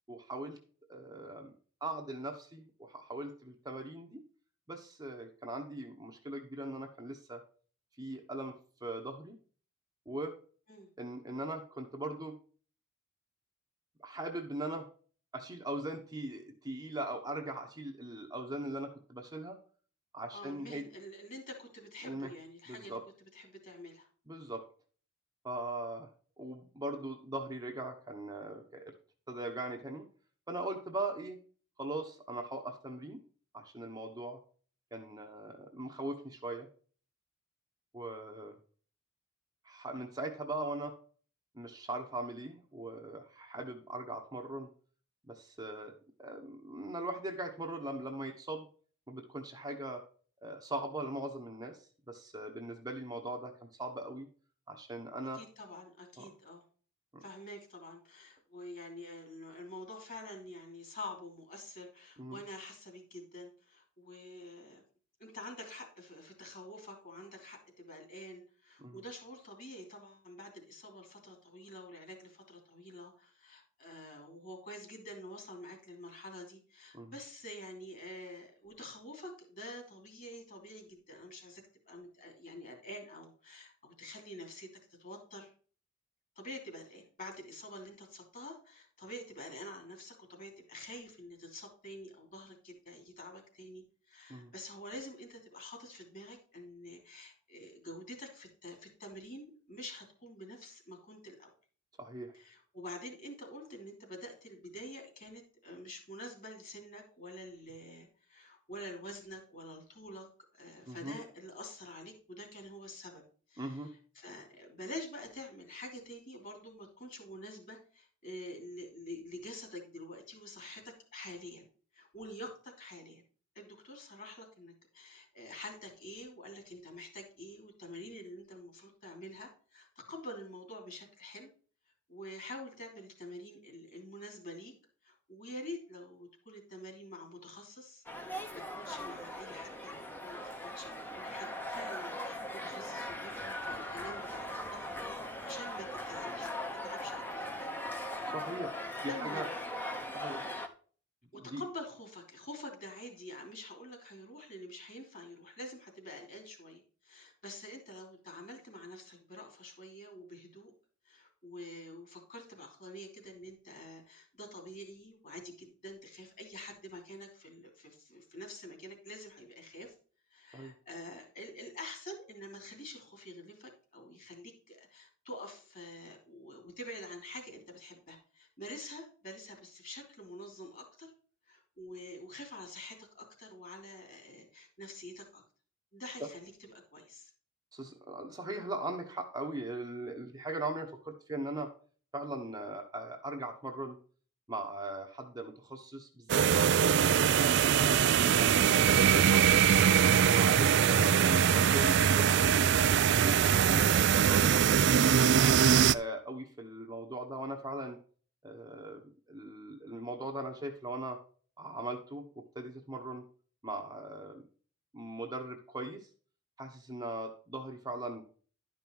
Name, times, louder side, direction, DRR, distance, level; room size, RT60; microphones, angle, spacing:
voice 1, 0.1-0.6 0.9-1.5 1.8-4.2 4.7-7.4 8.0-8.5 8.8-9.3 10.1-10.3 11.0-12.4 14.0-14.9 15.3-19.6 20.1-20.8 22.0-22.3 22.7-23.0 24.3-24.6 25.4-26.1 26.4-28.9 29.3-30.1 30.5-31.4 31.8-33.2 33.5-34.4 34.9-36.7 37.9-38.6 39.6-40.9 41.5-44.7 45.3-45.9 46.2-48.7 49.1-50.0 50.4-51.8 52.1-53.5 53.8-54.3 54.7-55.4 56.2-56.3 57.1-57.2 62.2-62.4 68.8-69.0 76.9-77.1 94.3-94.5 102.0-102.3 110.9-111.2 113.6-113.9 148.3-149.4 150.1-150.4 151.4-151.6 170.5-170.7 187.7-191.7 192.1-194.0 194.5-197.0 197.3-198.6 198.9-199.7 200.1-202.9 203.2-204.6 205.2-208.0 208.4-209.0 209.3-211.2 211.6-213.2 213.6-214.4 214.9-216.1 216.6-218.2, right 1 dB, 20° right, 2 dB, 1.0 m, -40 dB
voice 2, 20.3-23.0 23.3-24.1 55.3-56.6 57.2-64.8 65.2-84.7 85.0-85.5 86.4-101.5 102.3-110.3 110.5-113.2 113.5-121.7 121.9-123.2 123.5-131.5 132.1-134.7 135.0-145.0 145.2-147.7 149.1-149.5 151.3-160.7 161.0-169.9 170.3-181.1 181.5-185.4 185.9-186.5 186.9-187.3 200.8-201.1, left 1 dB, 40° left, 3 dB, 3.1 m, -47 dB
sound 1, 138.1-150.7, left 1 dB, 10° left, 0.9 m, -40 dB
sound 2, 196.3-205.9, right 8 dB, 55° right, 0.4 m, -23 dB
11.5 x 5.4 x 4.6 m, 0.41 s
head